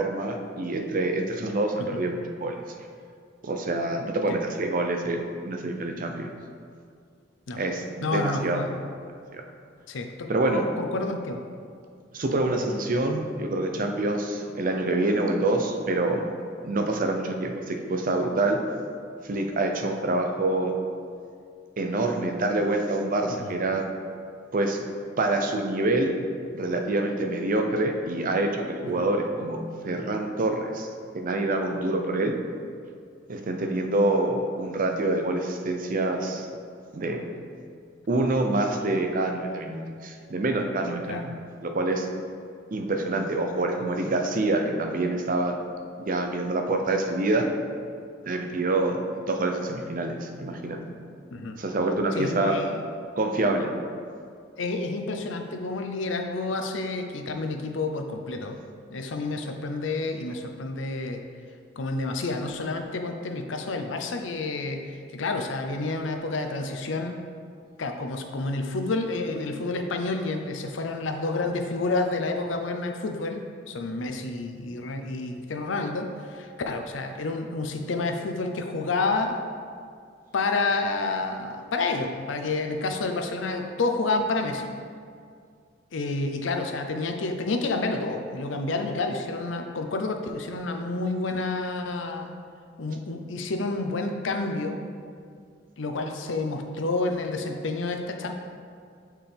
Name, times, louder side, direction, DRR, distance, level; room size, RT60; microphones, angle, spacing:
voice 1, 0.0-2.6 3.4-6.3 7.6-8.6 9.3-9.4 10.3-10.6 12.1-16.3 16.6-18.6 19.2-20.8 21.8-23.8 24.5-24.8 25.2-26.1 26.5-29.6 29.8-30.9 31.1-32.4 33.3-36.5 36.9-37.2 38.1-41.3 41.6-42.1 42.7-45.6 46.0-47.5 48.2-50.8 51.6-52.7 53.2-53.7, right 2 dB, 45° right, 4 dB, 0.6 m, -26 dB
voice 2, 8.0-8.8 9.9-11.4 23.3-23.5 28.8-29.1 41.1-41.2 51.3-51.6 52.1-52.8 54.6-58.6 58.9-61.2 61.8-67.2 67.8-79.4 80.3-84.8 85.9-92.3 92.8-94.8 95.8-98.3, left 3 dB, 75° left, 5 dB, 0.6 m, -29 dB
7.6 x 4.5 x 3.4 m, 2.2 s
head